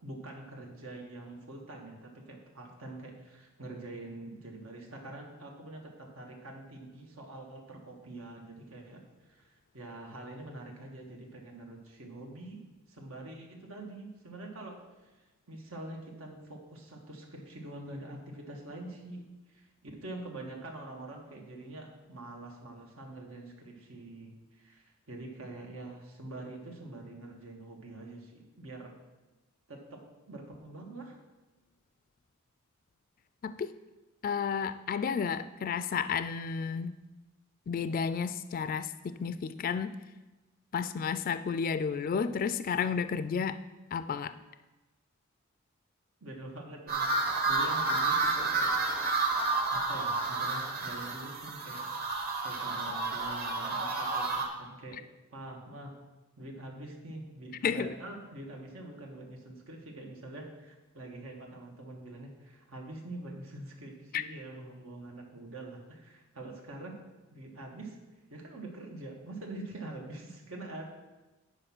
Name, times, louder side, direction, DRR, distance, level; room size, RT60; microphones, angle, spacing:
voice 1, 0.0-12.6 12.9-15.1 15.5-28.9 29.7-31.2 46.2-48.7 49.7-51.9 52.4-55.0 55.3-55.9 56.4-67.0 67.3-68.0 68.3-70.8, right 2 dB, 90° right, 1 dB, 1.6 m, -45 dB
voice 2, 33.4-33.8 34.2-37.0 37.7-39.9 40.7-43.6 43.9-44.3 57.6-57.9 64.1-64.2, left 6 dB, 45° left, 12 dB, 0.3 m, -32 dB
sound 1, 46.9-54.5, right 3 dB, 50° right, 1.3 m, -30 dB
8.9 x 4.9 x 6.0 m, 1.1 s
head